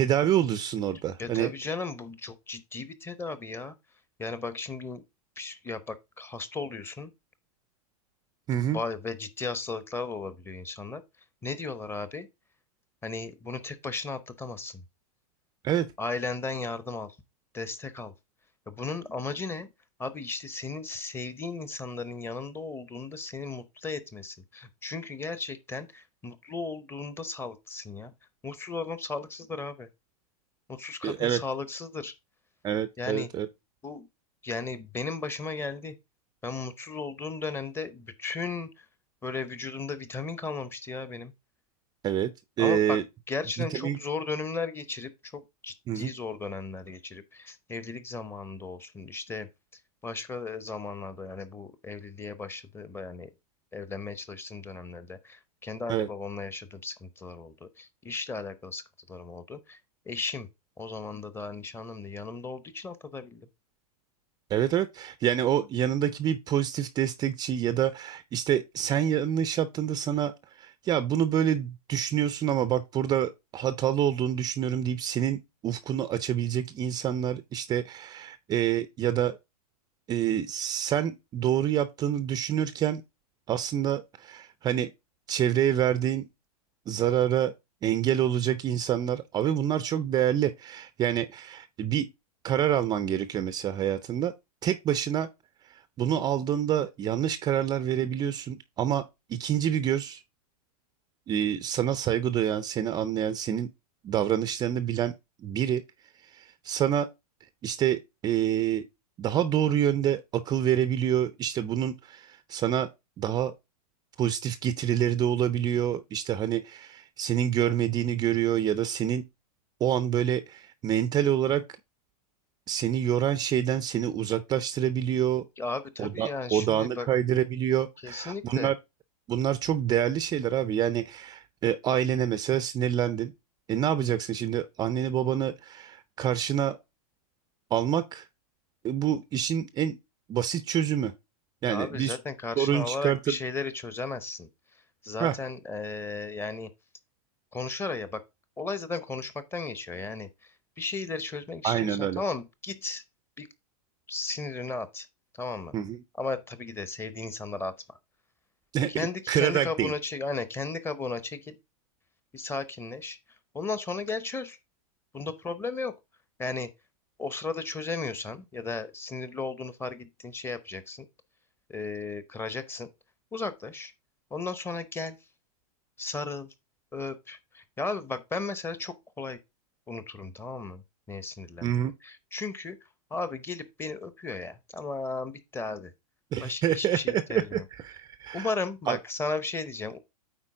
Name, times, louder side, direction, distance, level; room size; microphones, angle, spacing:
voice 1, 0.0-1.5 8.5-8.8 15.6-15.9 31.0-31.4 32.6-33.5 42.0-42.3 42.6-43.0 43.6-44.0 45.9-46.1 55.9-56.1 64.5-79.4 80.1-83.0 83.5-84.9 85.3-86.3 86.9-87.5 87.8-92.1 92.4-94.3 94.6-95.3 95.7-99.0 99.3-100.2 101.3-103.7 104.0-105.1 105.4-105.8 106.3-107.1 107.6-108.8 109.2-112.9 113.2-113.5 114.2-119.2 119.8-121.6 122.7-125.5 126.0-128.8 129.3-133.3 133.7-136.8 137.7-138.3 138.8-140.0 140.3-141.1 141.6-142.2 142.6-143.4 145.2-145.4 151.6-152.2 155.7-156.0 158.7-159.9 181.6-181.9 186.3-188.5 188.9-189.0, right 10 dB, 20° right, 0.4 m, -27 dB
voice 2, 1.2-3.7 4.2-5.0 5.4-7.1 8.7-11.0 11.4-12.3 13.0-14.8 16.0-17.1 17.5-18.1 18.7-19.7 20.0-28.1 28.4-29.9 30.7-32.1 33.0-33.3 33.8-34.1 34.4-35.9 36.4-38.7 39.2-41.3 42.6-43.0 43.3-49.5 50.0-53.3 53.7-58.8 59.1-59.8 60.1-60.5 60.8-63.4 125.6-127.1 128.0-128.7 141.7-144.5 145.0-146.7 147.5-148.2 148.6-150.3 150.8-153.0 153.4-153.5 154.1-155.1 155.4-155.7 156.2-157.7 158.9-161.5 162.3-163.2 163.5-164.6 165.1-165.9 166.4-166.7 167.2-171.0 171.7-172.9 173.3-173.9 174.3-175.2 176.0-176.5 176.9-179.4 179.9-180.8 181.1-181.7 182.0-182.8 183.1-185.9 186.4-187.6 188.3-190.0, left 4 dB, 10° left, 0.7 m, -35 dB
9.0 x 4.1 x 3.6 m
hypercardioid pair, 125°, 20 cm